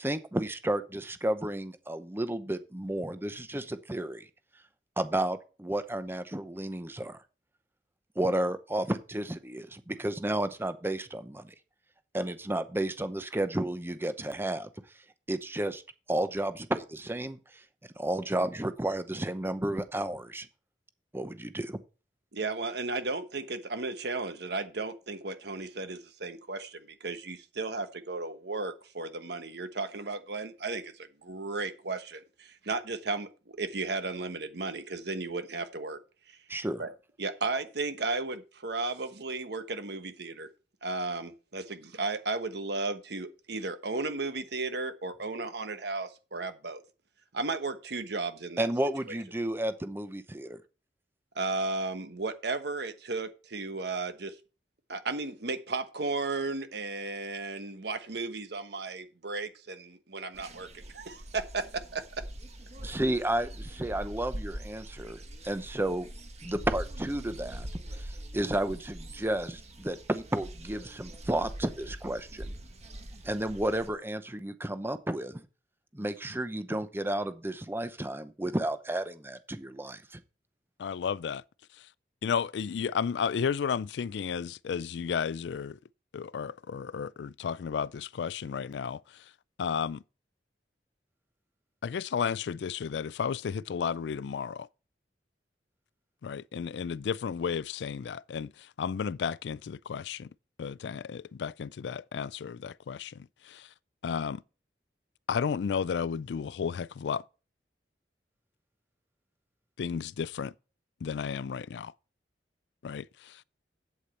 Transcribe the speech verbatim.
think we start discovering a little bit more, this is just a theory, about what our natural leanings are, what our authenticity is, because now it's not based on money and it's not based on the schedule you get to have. It's just all jobs pay the same and all jobs require the same number of hours. What would you do? Yeah, well, and I don't think it's, I'm going to challenge it. I don't think what Tony said is the same question, because you still have to go to work for the money you're talking about, Glenn. I think it's a great question. Not just how, if you had unlimited money, because then you wouldn't have to work. Sure. Yeah, I think I would probably work at a movie theater. Um, that's a, I, I would love to either own a movie theater or own a haunted house or have both. I might work two jobs in that. And what situation. Would you do at the movie theater? Um, whatever it took to uh, just, I mean, make popcorn and watch movies on my breaks and when I'm not working. see, I see. I love your answer, and so the part two to that is I would suggest that people give some thought to this question, and then whatever answer you come up with, make sure you don't get out of this lifetime without adding that to your life. I love that. You know, you, I'm uh, here's what I'm thinking as as you guys are are, are are talking about this question right now. Um, I guess I'll answer it this way: that if I was to hit the lottery tomorrow, right, in in a different way of saying that, and I'm going to back into the question, uh, to, back into that answer of that question. Um, I don't know that I would do a whole heck of a lot things different than I am right now, right?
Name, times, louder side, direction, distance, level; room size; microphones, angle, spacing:
voice 1, 0.0-4.3 5.0-7.2 8.2-11.5 12.1-14.7 15.3-15.8 16.1-17.4 18.0-20.5 21.1-21.8 36.5-36.8 48.6-50.6 62.8-66.1 66.4-67.7 68.0-72.5 73.2-75.4 75.9-80.2, right 1 dB, 15° right, 0.7 m, -32 dB
voice 2, 22.3-36.0 36.3-36.4 36.8-36.9 37.2-40.5 40.8-46.8 47.3-48.7 49.1-49.2 51.3-54.4 54.9-62.0, right 3 dB, 65° right, 1.2 m, -34 dB
sound 1, 60.3-73.9, right 1 dB, 40° right, 1.5 m, -43 dB
voice 3, 80.8-81.4 81.8-81.9 82.2-85.8 86.1-89.2 89.6-90.0 91.8-94.7 96.2-100.3 100.6-103.7 104.0-104.4 105.3-107.2 109.8-110.5 111.0-111.9 112.8-113.4, left 6 dB, 70° left, 0.4 m, -33 dB
8.5 x 8.2 x 4.2 m
head